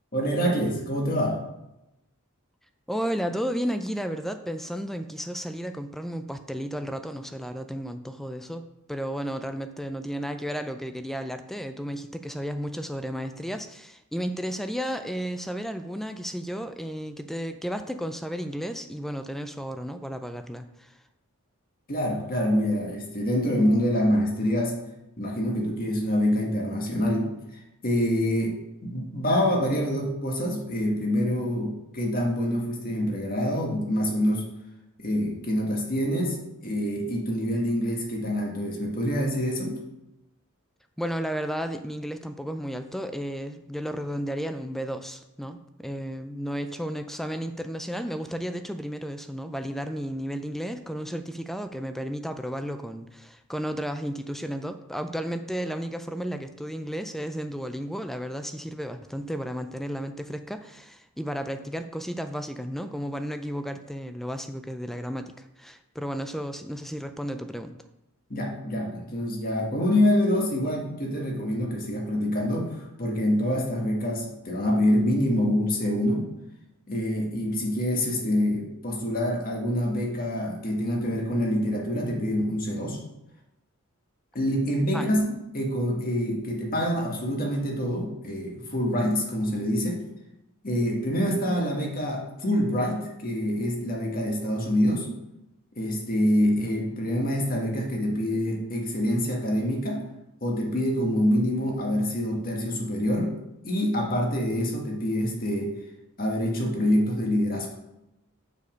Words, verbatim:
Hola Heracles, ¿cómo te va? Hola, ¿todo bien aquí? La verdad, pensando en quizás salir a comprarme un pastelito al rato, no sé, la verdad tengo antojo de eso, pero bueno, realmente no tiene nada que ver a lo que quería hablarte. Tú me dijiste que sabías mucho sobre maestrías y me interesaría eh, saber alguna, qué sé yo, eh, que te que baste con saber inglés y bueno, tener su ahorro, ¿no? Para pagarla. Claro, claro, mira, este, dentro del mundo de las maestrías, imagino que tú quieres una beca internacional. Eh, Va a variar dos cosas. Eh, primero, qué tan bueno fuiste en pregrado, más o menos eh, qué notas tienes eh, y tu nivel de inglés, qué tan alto es. ¿Me podrías decir eso? Bueno, la verdad, mi inglés tampoco es muy alto. Eh, yo lo redondearía en un B dos, ¿no? Eh, no he hecho un examen internacional. Me gustaría, de hecho, primero eso, ¿no? Validar mi nivel de inglés con un certificado que me permita aprobarlo con, con otras instituciones, ¿no? Actualmente, la única forma en la que estudio inglés es en Duolingo. La verdad, sí sirve bastante para mantener la mente fresca y para practicar cositas básicas, ¿no? Como para no equivocarte en lo básico que es de la gramática. Pero bueno, eso no sé si responde a tu pregunta. Ya, ya, entonces ya con un nivel de dos igual yo te recomiendo que sigas practicando porque en todas estas becas te van a pedir mínimo un C uno. Eh, y si quieres este, postular alguna beca que tenga que ver con la literatura te piden un C dos. Li- En becas Ah, eh, co- eh, que te pagan absolutamente todo, eh, full rights como se le dice. Eh, primero está la beca Fulbright, que es la beca de Estados Unidos. Este, el problema de esta beca es que te pide excelencia académica o te pide como mínimo haber sido tercio superior y aparte de eso te pide este, haber hecho proyectos de liderazgo.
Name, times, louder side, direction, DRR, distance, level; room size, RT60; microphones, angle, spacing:
voice 1, 0.1-1.4 21.9-24.7 25.2-27.3 27.8-34.4 35.0-39.8 68.3-76.2 76.9-83.0 84.3-90.0 90.6-95.1 95.8-100.0 100.4-103.4 103.6-105.7 106.2-107.7, equal, 40° left, 0 dB, 1.6 m, -26 dB
voice 2, 2.9-21.0 41.0-67.7 84.9-85.0, equal, ahead, 8 dB, 0.4 m, -33 dB
6.8 x 5.1 x 5.1 m, 0.90 s
head